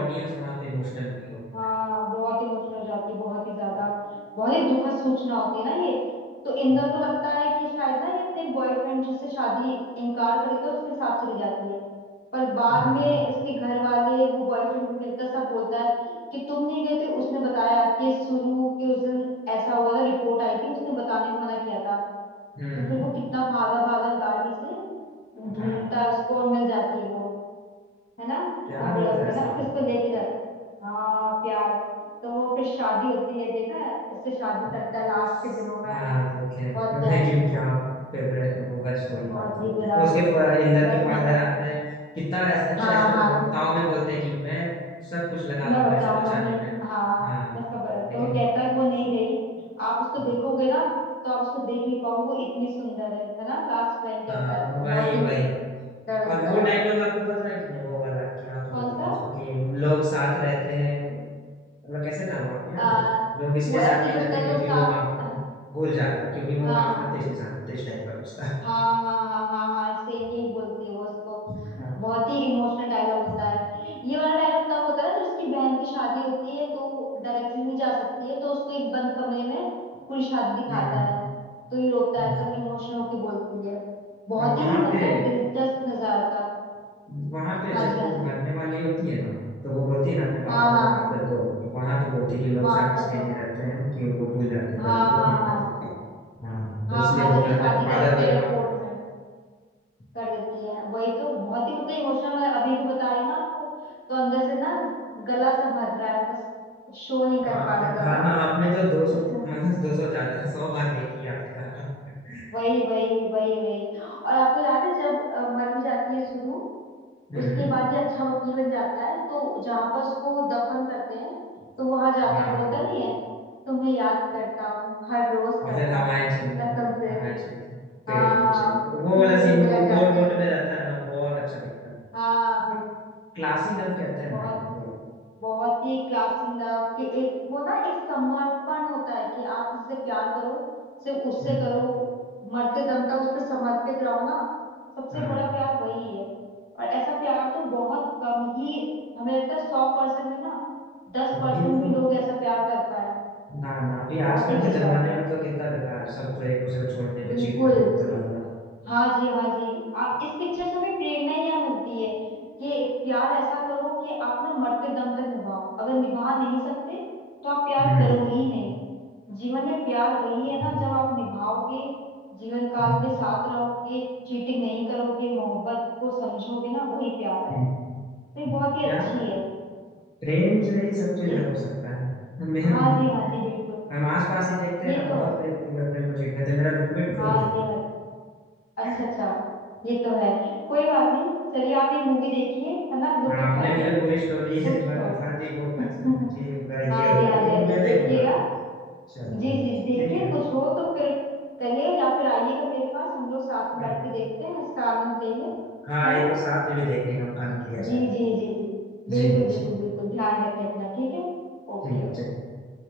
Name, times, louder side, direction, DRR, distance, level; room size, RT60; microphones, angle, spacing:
voice 1, 0.0-1.4 12.7-13.1 22.6-23.0 25.5-25.8 28.7-29.5 35.8-37.8 38.1-41.8 42.1-44.7 45.0-46.0 46.3-46.7 47.2-47.6 48.2-48.4 54.3-55.6 56.2-61.2 61.8-63.0 63.3-65.0 65.3-65.4 65.7-68.5 71.5-72.0 80.7-81.1 82.2-82.4 84.4-85.2 87.1-89.3 89.6-95.5 96.4-98.5 107.5-111.8 112.2-112.5 117.3-117.7 122.3-122.7 125.6-126.8 127.1-127.8 128.1-131.9 132.7-132.8 133.3-134.9 141.4-141.6 145.1-145.4 151.3-152.0 153.5-158.4 167.8-168.2 172.8-173.0 177.5-177.7 178.4-178.5 178.9-179.2 180.2-182.1 182.4-183.0 183.9-187.3 188.8-189.0 193.3-198.2 199.1-199.5 200.0-200.3 203.8-204.0 205.8-208.0 209.1-209.4 211.8-212.2, equal, 25° left, -9 dB, 0.7 m, -26 dB
voice 2, 1.5-6.0 6.4-11.8 12.3-22.0 22.9-25.0 25.3-27.3 28.2-30.2 30.8-31.8 32.2-34.0 34.2-36.0 36.7-37.5 39.3-40.1 40.8-41.3 42.8-43.4 45.6-49.4 49.8-50.9 51.2-55.3 56.1-56.7 58.7-59.2 62.8-63.2 63.6-64.9 65.2-65.4 66.6-67.0 68.6-71.4 71.6-79.7 80.1-81.2 81.7-83.8 84.3-86.5 87.7-88.3 90.5-91.0 92.6-93.3 94.8-95.6 96.9-99.0 100.1-103.6 104.1-106.4 106.9-108.2 109.3-109.5 112.5-116.6 117.3-121.4 121.8-123.2 123.7-126.3 126.6-127.2 128.1-128.8 129.1-130.3 132.1-132.7 134.3-134.5 135.4-140.6 141.0-142.0 142.4-144.4 145.0-146.2 146.8-148.8 149.1-150.6 151.1-153.2 154.2-155.2 157.2-157.9 158.8-167.0 167.4-168.7 169.3-171.9 172.4-177.5 178.3-179.4 181.2-181.4 182.6-183.8 184.8-185.3 187.2-187.8 188.8-189.4 189.8-193.9 194.6-195.1 195.8-196.1 196.9-198.4 199.3-201.1 201.6-205.5 206.0-206.2 207.7-208.5 209.1-211.3 211.7-212.2, equal, 60° left, -6 dB, 1.1 m, -25 dB
4.0 x 2.4 x 3.0 m, 1.5 s
head